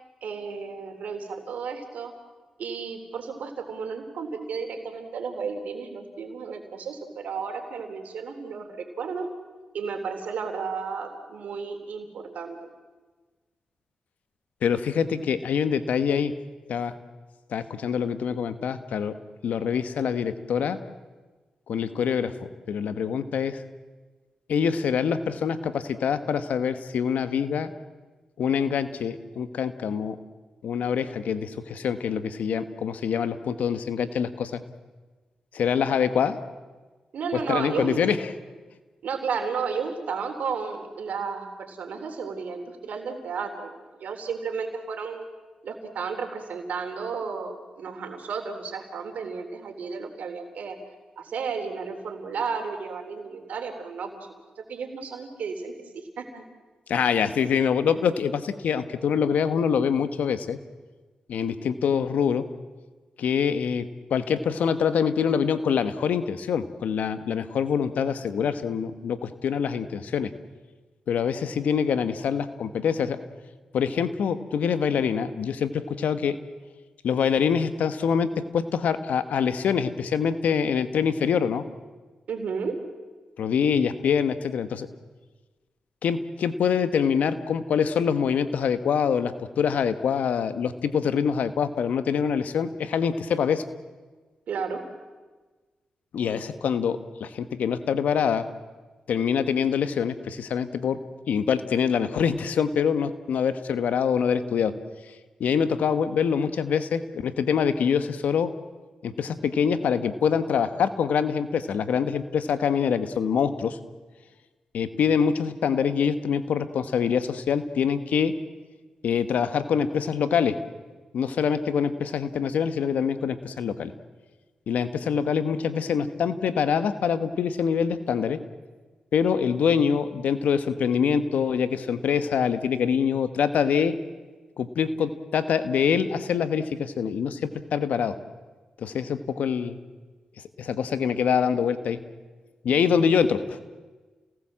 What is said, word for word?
eh, revisar todo esto. Y por supuesto, como no les competía directamente a los bailarines, no estuvimos en el proceso, pero ahora que lo mencionas lo recuerdo y me parece la verdad muy importante. Pero fíjate que hay un detalle ahí. Estaba, estaba escuchando lo que tú me comentabas. Claro, lo revisa la directora con el coreógrafo, pero la pregunta es, ¿ellos serán las personas capacitadas para saber si una viga, un enganche, un cáncamo, una oreja que es de sujeción, que es lo que se llama, como se llaman los puntos donde se enganchan las cosas, serán las adecuadas? No, ¿O no, estarán no, en ellos, condiciones? no, claro, no, ellos estaban con las personas de seguridad industrial del teatro. Ellos simplemente fueron los que estaban representándonos a nosotros, o sea, estaban pendientes allí de lo que había que hacer, llenar el formulario, llevar la indumentaria, pero no, por supuesto que ellos no son los que dicen que sí. Ah, ya, sí, sí. No, no, lo que pasa es que, aunque tú no lo creas, uno lo ve muchas veces en distintos rubros, que eh, cualquier persona trata de emitir una opinión con la mejor intención, con la, la mejor voluntad de asegurarse, uno no cuestiona las intenciones, pero a veces sí tiene que analizar las competencias. O sea, por ejemplo, tú que eres bailarina, yo siempre he escuchado que los bailarines están sumamente expuestos a, a, a lesiones, especialmente en el tren inferior, ¿o no? Ujú. Rodillas, piernas, etcétera. Entonces, ¿quién, quién puede determinar cómo- cuáles son los movimientos adecuados, las posturas adecuadas, los tipos de ritmos adecuados para no tener una lesión? Es alguien que sepa de eso. Claro, Y a veces cuando la gente que no está preparada termina teniendo lesiones precisamente por igual tener la mejor intención, pero no, no haberse preparado o no haber estudiado. Y ahí me tocaba vu- verlo muchas veces en este tema de que yo asesoro empresas pequeñas para que puedan trabajar con grandes empresas. Las grandes empresas acá mineras, que son monstruos, eh, piden muchos estándares y ellos también por responsabilidad social tienen que eh, trabajar con empresas locales, no solamente con empresas internacionales, sino que también con empresas locales. Y las empresas locales muchas veces no están preparadas para cumplir ese nivel de estándares, pero el dueño, dentro de su emprendimiento, ya que su empresa le tiene cariño, trata de cumplir, con, trata de él hacer las verificaciones y no siempre está preparado. Entonces, ese es un poco el, esa cosa que me quedaba dando vuelta ahí. Y ahí es donde yo entro.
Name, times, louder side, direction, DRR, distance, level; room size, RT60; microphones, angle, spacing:
voice 1, 0.2-2.1 2.6-9.3 9.7-12.7 37.1-38.0 39.0-43.7 44.0-45.3 45.6-50.8 51.2-54.3 54.6-56.4 82.3-82.8 94.5-94.8, right 5 dB, 80° right, 5 dB, 3.5 m, -33 dB
voice 2, 14.6-16.3 16.7-16.9 17.5-19.1 19.4-20.8 21.7-22.3 22.7-23.6 24.5-27.7 28.4-30.2 30.6-34.6 35.5-36.4 37.5-38.3 56.9-60.6 61.3-62.4 63.2-70.3 71.1-73.2 73.7-76.4 77.0-81.6 83.4-84.9 86.0-93.6 96.1-98.5 99.1-101.0 101.3-104.7 105.4-108.5 109.0-113.8 114.7-118.3 119.0-120.6 121.1-123.9 124.7-128.4 129.1-133.9 134.6-138.1 138.8-139.8 140.6-142.0 142.6-143.4, left 7 dB, 80° left, 11 dB, 1.3 m, -25 dB
29.5 x 18.5 x 7.6 m, 1.3 s
supercardioid pair, 40°, 3 cm